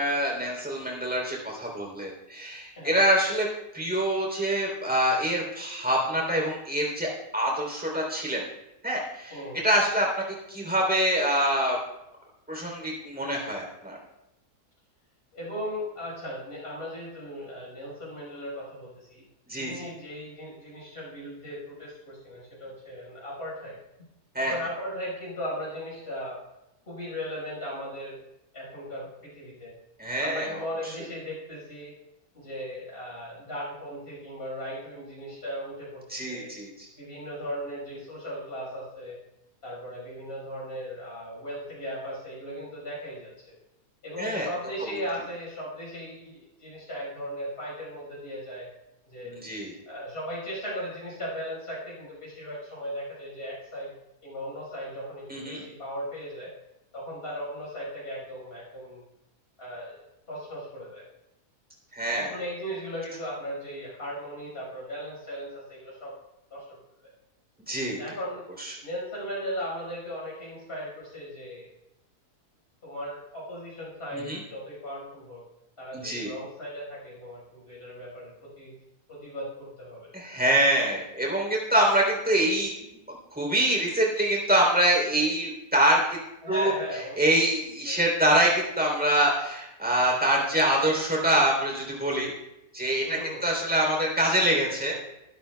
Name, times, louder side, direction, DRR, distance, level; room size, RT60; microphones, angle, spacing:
voice 1, 0.0-3.5 3.7-8.4 8.8-11.8 12.5-14.0 19.5-19.9 24.3-24.5 30.0-30.9 36.1-36.9 44.2-44.5 49.3-49.7 55.3-55.6 61.9-62.3 67.7-68.0 68.6-68.8 74.1-74.4 75.9-76.3 80.1-82.7 83.1-86.2 86.5-86.7 87.2-92.3 92.7-95.0, right 1 dB, 5° right, -1 dB, 3.4 m, -25 dB
voice 2, 2.8-3.1 9.3-9.6 15.3-19.2 19.5-23.8 24.4-26.4 26.9-28.2 28.5-29.7 30.2-32.0 32.3-36.5 37.0-39.2 39.6-43.5 44.0-48.7 49.1-49.3 49.9-53.9 54.2-56.5 56.9-59.0 59.6-60.0 60.3-61.0 62.1-66.1 66.5-66.8 67.0-67.1 68.0-68.5 68.8-71.7 72.8-75.4 75.8-78.7 79.1-80.1 86.4-87.2 87.9-88.0 93.1-93.5, equal, 40° left, -6 dB, 5.5 m, -37 dB
22.0 x 12.0 x 2.3 m, 0.90 s
omnidirectional pair, 1.7 m